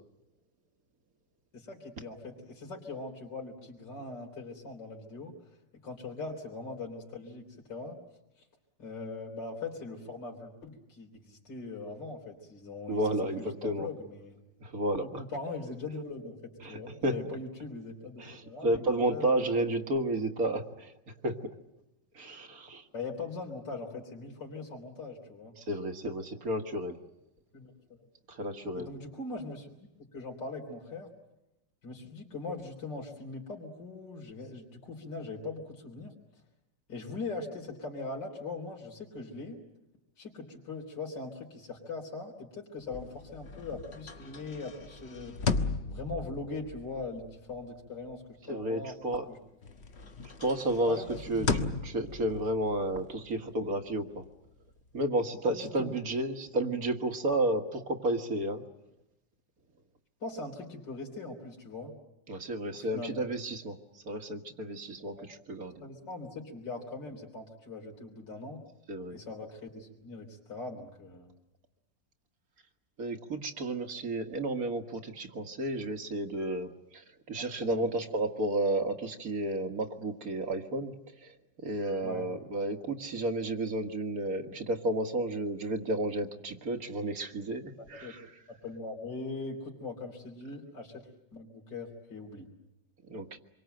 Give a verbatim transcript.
C'est ça qui était en fait, et c'est ça qui rend, tu vois, le petit grain intéressant dans la vidéo. Et quand tu regardes, c'est vraiment de la nostalgie, et cetera. Euh, bah en fait, c'est le format vlog qui existait euh, avant, en fait. Ils ont, ça Voilà, s'appelait juste un exactement. vlog, mais Voilà. nos parents, ils faisaient déjà des vlogs, en fait. Tu vois. Il n'y avait pas YouTube, ils n'avaient pas Ça d'Instagram, n'avait pas de donc euh, montage, rien du tout, mais ils étaient à- bah, il n'y a pas besoin de montage, en fait. C'est mille fois mieux sans montage, tu vois. C'est vrai, c'est vrai, c'est plus naturel. C'est plus naturel. C'est très Et naturel. donc, du coup, moi, je me suis dit, parce que j'en parlais avec mon frère, je me suis dit que moi, justement, je filmais pas beaucoup. je- du coup, au final, j'avais pas beaucoup de souvenirs. Et je voulais acheter cette caméra-là, tu vois, au moins, je sais que je l'ai. Je sais que tu peux, tu vois, c'est un truc qui sert qu'à ça. Et peut-être que ça va me forcer un peu à plus filmer, à plus euh, vraiment vloguer, tu vois, les différentes expériences que je C'est peux vrai, tu avoir, tout ce pourras, que je... tu pourras savoir est-ce Ouais, que parce que tu, tu, tu, tu aimes vraiment euh, tout ce qui est photographie ou pas. Mais bon, si t'as, pas si du t'as le tout. budget, si t'as le budget pour ça, euh, pourquoi pas essayer, hein? Je pense que c'est un truc qui peut rester en plus, tu vois, Ouais, c'est vrai, au c'est un petit final. investissement. Ça reste un petit investissement que Ouais, tu peux c'est un garder. investissement, mais tu sais, tu le gardes quand même. C'est pas un truc que tu vas jeter au bout d'un an. C'est Et vrai. ça va créer des souvenirs, et cetera. Donc, euh, Bah, écoute, je te remercie énormément pour tes petits conseils. Je vais essayer de, de chercher davantage par rapport à, à tout ce qui est MacBook et iPhone. Et ouais. euh, bah, écoute, si jamais j'ai besoin d'une euh, petite information, je, je vais te déranger un tout petit peu, tu vas m'excuser. T'inquiète, appelle-moi. Et écoute-moi, comme je t'ai dit, achète le MacBook Air et oublie. Donc,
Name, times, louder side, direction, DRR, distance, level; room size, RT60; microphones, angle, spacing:
voice 1, 1.5-5.3 5.8-8.0 8.8-14.4 15.0-19.7 22.9-25.5 27.5-27.7 28.7-29.9 30.1-31.1 31.8-36.1 36.9-39.6 40.2-45.4 45.9-48.2 48.5-49.0 49.3-49.4 50.9-51.6 55.4-56.0 60.2-61.9 62.7-63.2 65.2-65.3 65.8-68.6 69.1-71.3 77.4-77.9 82.0-82.3 87.8-88.2 88.5-92.5, left 3 dB, 65° left, 0 dB, 4.3 m, -41 dB
voice 2, 12.9-13.9 14.6-15.2 16.6-17.1 18.2-20.9 21.2-21.4 22.1-22.8 25.6-27.0 28.3-28.9 48.5-49.2 50.4-51.0 51.3-54.2 54.9-58.6 62.3-63.8 64.1-65.7 68.9-69.2 73.0-80.9 81.2-81.3 81.6-88.2 93.1-93.4, right 1 dB, 50° right, 6 dB, 2.1 m, -32 dB
sound 1, 42.8-49.3 49.6-55.0, left 4 dB, 40° left, 1.4 m, -37 dB
27.0 x 23.5 x 7.9 m, 0.92 s
omnidirectional pair, 2.0 m